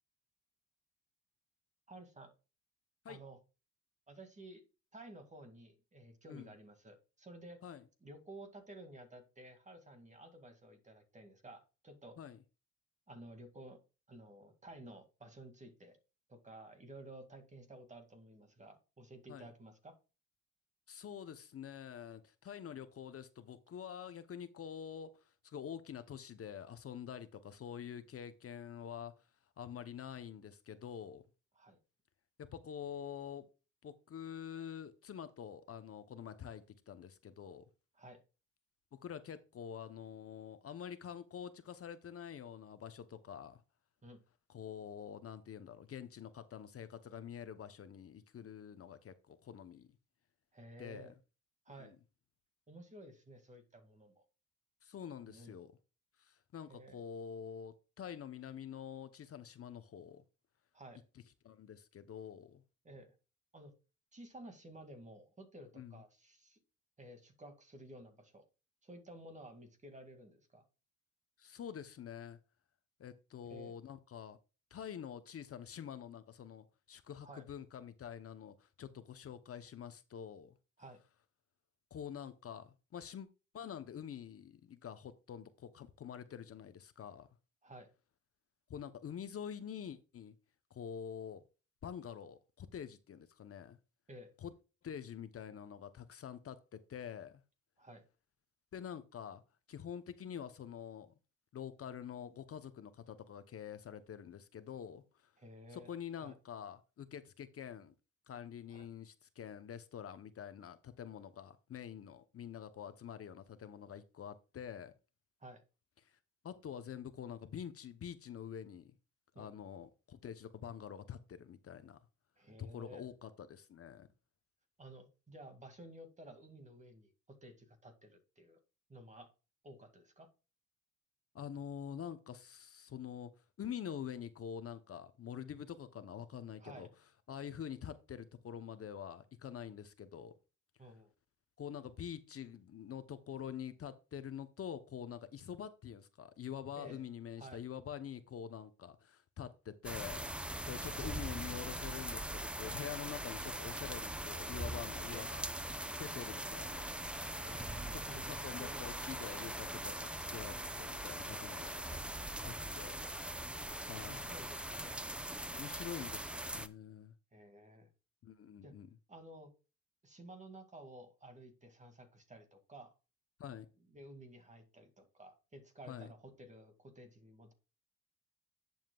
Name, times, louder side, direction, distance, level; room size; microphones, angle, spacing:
voice 1, 1.9-2.3 3.1-3.4 4.1-4.6 4.9-7.6 8.0-12.2 13.1-13.8 14.1-16.0 16.3-19.9 31.5-31.8 37.9-38.2 44.0-44.2 50.5-51.1 51.7-51.9 52.7-54.2 55.3-55.6 56.7-57.0 60.7-61.0 62.8-63.2 63.5-63.7 64.1-66.6 67.0-68.5 68.8-70.6 73.5-73.8 77.2-77.5 80.8-81.0 87.6-87.9 94.1-94.3 97.8-98.0 105.4-105.9 106.2-106.4 108.7-108.9 115.4-115.6 119.3-119.5 122.4-123.1 124.8-128.6 128.9-129.3 129.6-130.3 136.6-136.9 140.8-141.1 146.8-147.0 147.4-147.6 150.9-151.6 155.1-155.3 157.2-158.9 162.6-163.4 164.0-165.0 167.3-167.9 168.6-168.7 169.1-169.5 170.0-172.9 173.9-177.5, right 1 dB, 25° right, 2.2 m, -54 dB
voice 2, 20.9-25.1 25.4-29.1 29.6-31.2 32.4-33.5 33.8-37.6 38.9-43.6 44.5-49.9 50.8-51.1 51.8-51.9 54.8-55.7 56.2-60.2 61.4-62.6 65.8-66.0 71.4-72.4 73.0-74.4 74.7-80.6 81.9-83.3 83.5-87.3 88.7-90.3 90.7-91.4 91.8-93.8 94.4-94.5 94.8-97.4 98.7-99.4 99.7-101.1 101.5-105.3 105.7-107.9 108.3-114.9 116.1-116.2 116.4-118.9 119.4-122.0 122.6-124.1 131.3-133.3 133.6-136.9 137.3-140.3 141.6-150.3 150.6-155.4 156.0-156.8 158.1-163.1 163.9-164.3 165.5-167.1 168.2-168.9 173.4-173.7 175.9-176.1, left 8 dB, 50° left, 0.8 m, -46 dB
sound 1, 149.8-166.7, right 1 dB, 5° right, 0.6 m, -41 dB
10.5 x 7.3 x 2.3 m
cardioid pair, 90°, 30 cm